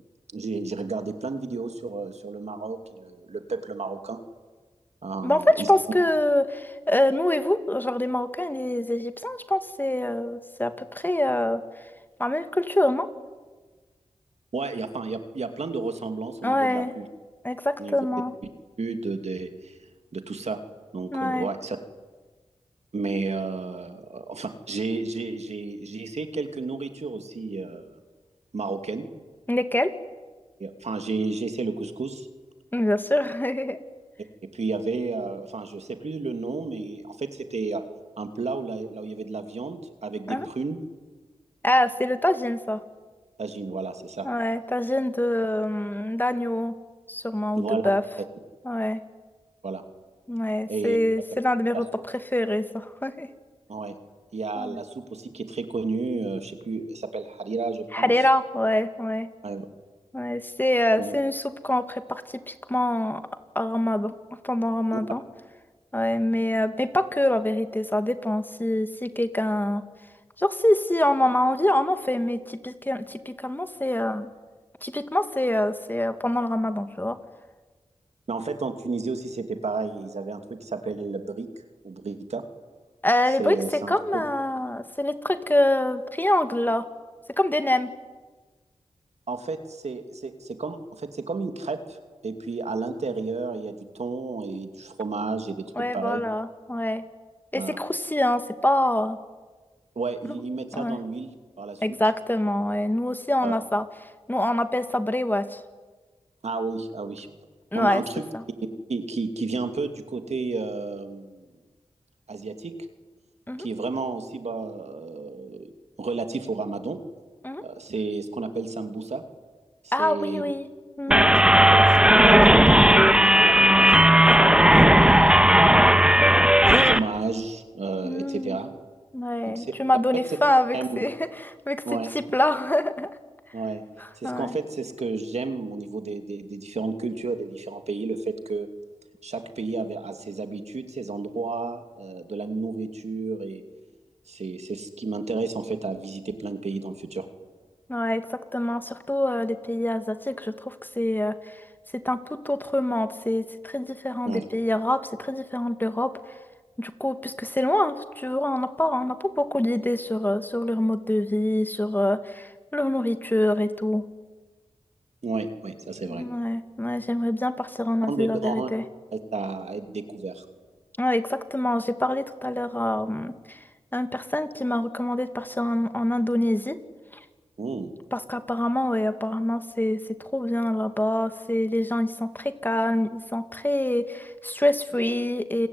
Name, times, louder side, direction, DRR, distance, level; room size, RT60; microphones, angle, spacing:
voice 1, 0.3-4.2 5.0-5.7 14.5-17.1 17.8-18.0 18.8-19.8 20.1-20.6 20.9-21.8 22.9-28.0 28.5-29.1 30.6-32.3 34.5-37.8 38.2-40.8 43.4-44.3 47.6-47.8 49.6-49.8 50.7-51.0 51.7-51.8 53.7-54.0 54.3-58.1 59.4-59.7 61.0-61.1 64.9-65.0 78.3-81.5 81.8-82.4 83.4-84.2 89.3-92.0 92.2-95.6 95.9-96.2 97.5-97.8 100.0-101.8 103.4-103.5 106.4-107.4 107.7-108.2 108.9-111.5 112.3-112.7 113.6-115.7 116.0-117.0 117.6-119.2 119.8-120.4 121.1-121.4 121.7-125.6 126.7-128.8 129.4-129.7 130.1-130.2 130.7-131.0 131.8-132.1 133.5-133.8 134.2-138.7 139.2-143.6 144.3-147.3 154.3-154.4 165.2-166.2 168.1-168.7 169.1-170.4 177.6-177.9, right 4 dB, 70° right, 7 dB, 2.7 m, -32 dB
voice 2, 5.2-11.6 12.2-13.1 16.4-16.9 17.4-18.3 21.1-21.5 29.5-29.9 32.7-33.8 40.3-40.5 41.6-42.8 44.2-46.7 47.1-48.0 48.6-49.0 50.3-51.9 52.3-53.3 54.6-54.8 57.9-59.3 60.1-63.2 63.6-64.1 64.4-65.2 65.9-69.8 70.4-74.3 74.8-77.2 83.0-86.8 87.4-87.9 95.8-97.0 97.5-99.2 100.7-101.0 101.8-103.8 104.3-105.6 107.7-108.0 113.5-113.7 117.4-117.6 119.9-120.7 121.0-121.3 128.0-128.6 129.1-133.1 134.2-134.5 147.9-151.6 152.0-156.1 156.8-164.0 166.0-168.8 171.0-173.6 173.9-176.8 178.1-180.0 180.3-185.7, left 1 dB, 15° left, 9 dB, 2.2 m, -25 dB
sound 1, 121.1-127.0, right 1 dB, 10° right, 1.5 m, -15 dB
29.0 x 21.0 x 9.8 m, 1.3 s
cardioid pair, 45°, 12 cm